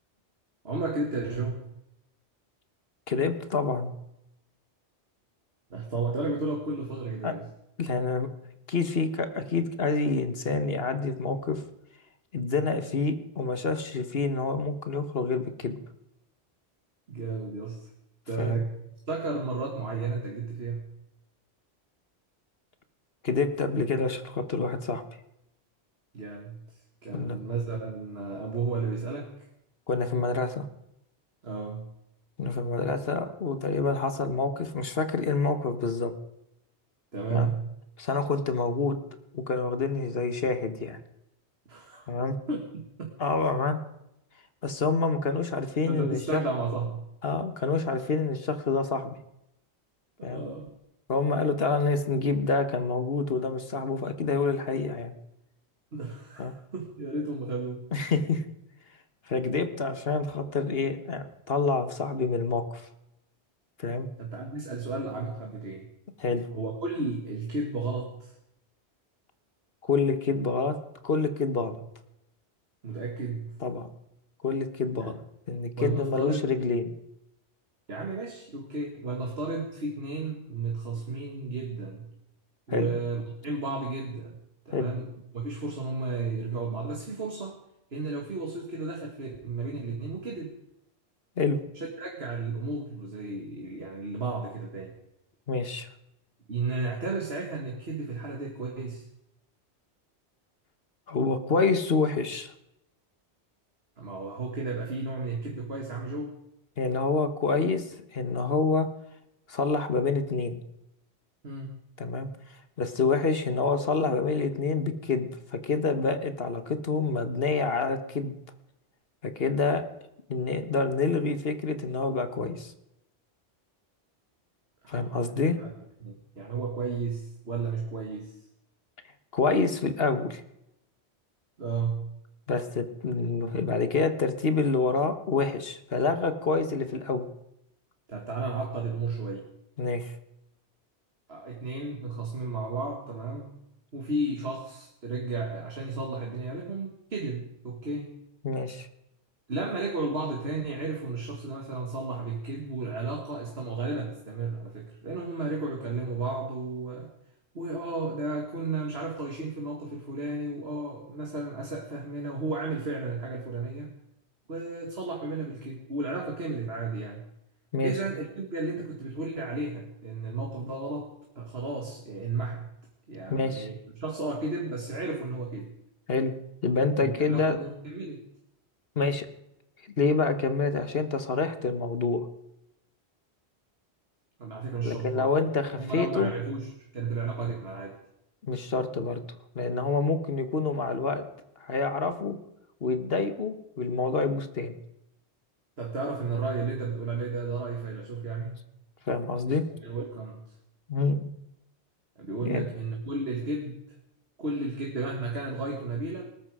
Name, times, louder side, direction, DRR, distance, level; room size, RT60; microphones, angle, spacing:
voice 1, 0.6-1.7 5.7-7.5 12.8-12.9 17.1-17.9 18.3-18.8 19.1-20.9 26.1-29.5 31.4-31.9 37.1-37.7 41.7-42.1 42.5-43.1 45.9-47.1 50.2-50.7 55.9-57.9 64.2-65.9 66.5-68.3 71.8-71.9 72.8-73.6 75.0-75.1 75.8-76.5 77.9-82.1 82.7-87.6 87.9-90.5 92.0-95.0 96.5-99.1 104.0-106.4 111.4-111.8 124.8-125.7 126.0-128.4 131.6-132.2 138.1-139.5 141.3-143.5 143.9-148.1 149.5-157.1 157.5-163.9 164.5-167.3 167.8-171.1 171.4-172.7 173.1-175.7 177.0-178.2 184.4-185.3 185.8-188.0 195.8-198.5 199.5-200.5 202.2-203.8 204.4-206.3, right 3 dB, 65° right, 1 dB, 2.2 m, -33 dB
voice 2, 3.1-3.9 7.2-7.3 7.8-8.3 8.7-11.6 12.3-15.8 18.4-18.6 23.2-25.0 27.1-27.4 29.9-30.7 32.4-36.1 37.3-37.5 38.0-39.0 39.3-41.0 42.1-42.3 43.2-43.8 44.6-46.4 47.2-49.2 50.2-50.4 51.1-55.1 56.4-56.5 57.9-58.4 59.3-62.9 63.8-64.1 66.2-66.5 69.8-70.8 71.0-71.8 73.6-73.9 74.4-75.2 75.5-76.9 82.7-82.9 84.7-84.9 91.4-91.6 95.5-95.9 101.1-102.5 106.8-107.9 108.1-108.9 109.5-110.6 112.0-112.3 112.8-118.3 119.2-119.8 120.3-122.7 124.9-125.6 129.3-130.4 132.5-137.3 139.8-140.1 148.4-148.9 167.7-167.9 173.3-173.7 176.1-176.3 176.6-177.6 179.0-179.3 180.0-182.3 184.8-186.3 188.4-189.2 189.5-191.2 191.6-192.4 192.8-194.7 199.1-199.6 200.9-201.3 202.4-202.7, left 4 dB, 60° left, 9 dB, 1.5 m, -27 dB
19.5 x 13.0 x 5.0 m, 0.81 s
omnidirectional pair, 1.1 m